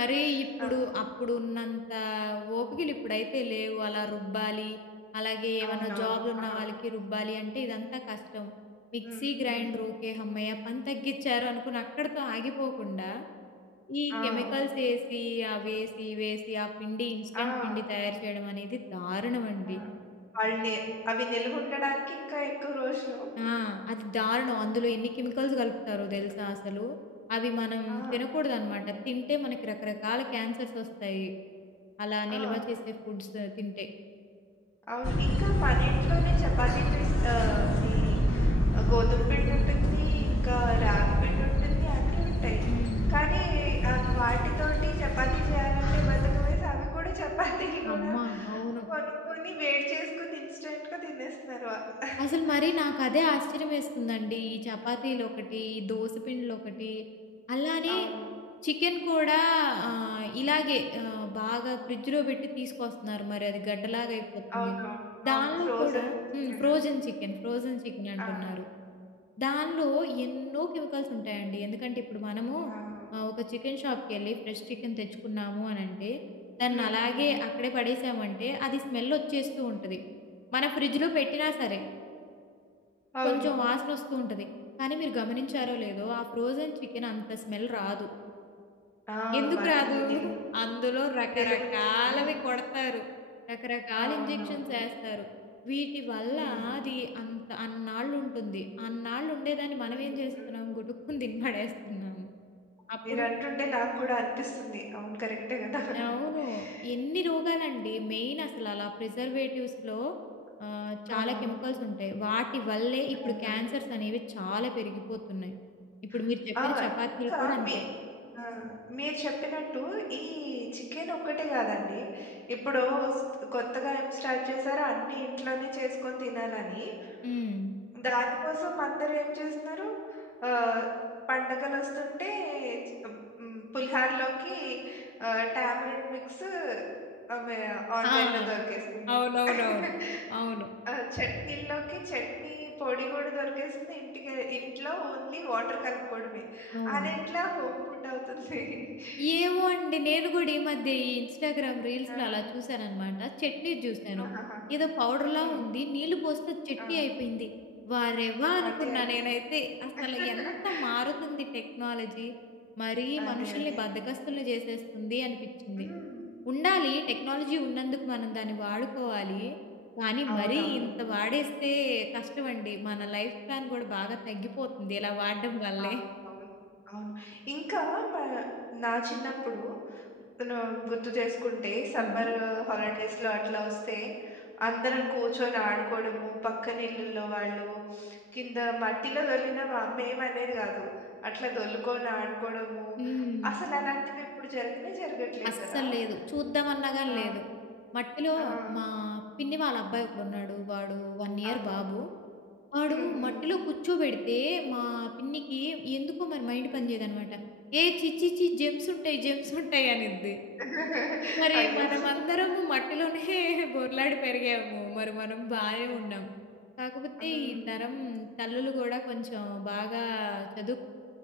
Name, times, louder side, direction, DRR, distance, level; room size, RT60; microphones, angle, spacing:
voice 1, 0.0-4.8 5.1-8.5 8.9-13.2 13.9-19.8 23.4-27.0 27.3-31.3 32.0-33.9 42.6-43.2 47.9-48.9 52.2-57.0 57.5-58.1 58.6-64.8 65.2-68.6 69.4-72.7 73.1-76.2 76.6-80.0 80.5-81.8 83.2-84.5 84.8-88.1 89.3-93.0 93.5-95.3 95.6-102.3 102.9-103.3 105.9-110.1 110.6-115.5 116.1-117.8 127.2-127.7 138.0-138.6 139.1-139.9 140.3-140.7 146.7-147.1 149.2-154.3 154.7-157.5 157.9-162.3 162.8-165.4 165.7-165.9 166.5-169.6 170.0-176.0 182.0-182.3 193.0-193.6 195.4-197.4 197.9-202.1 202.7-207.4 207.7-210.4 211.4-216.3 216.8-220.8, left 4 dB, 40° left, 8 dB, 0.4 m, -31 dB
voice 2, 5.6-6.7 9.0-9.2 9.5-9.7 14.1-14.5 17.3-17.8 19.7-19.9 20.3-23.3 27.9-28.2 32.3-32.6 34.9-42.6 43.1-48.6 48.9-52.2 52.5-52.7 55.0-55.1 57.9-58.3 64.5-66.2 66.5-66.7 68.2-68.5 72.6-73.1 76.7-77.3 83.1-83.5 89.1-90.4 91.3-91.7 92.0-92.3 93.9-94.6 96.2-96.7 99.8-100.4 103.0-106.0 106.4-106.9 111.1-111.5 113.2-113.6 116.1-116.2 116.5-116.9 117.3-117.8 118.3-127.2 127.9-130.9 131.3-136.8 137.3-139.1 139.5-140.3 140.9-149.3 152.1-152.5 154.2-154.6 155.2-155.6 156.8-157.1 158.6-159.0 160.0-160.9 161.2-161.5 163.2-163.8 165.8-166.2 170.3-170.9 175.8-176.5 176.9-178.4 178.7-180.1 180.4-196.0 197.1-197.4 198.4-198.8 201.4-201.8 202.9-203.5 206.7-206.9 210.6-212.1 215.6-216.0 217.2-217.7, left 1 dB, 10° left, -1 dB, 1.3 m, -33 dB
sound 1, 35.0-46.6, equal, 75° left, 1.0 m, -26 dB
9.0 x 8.3 x 5.3 m, 2.2 s
head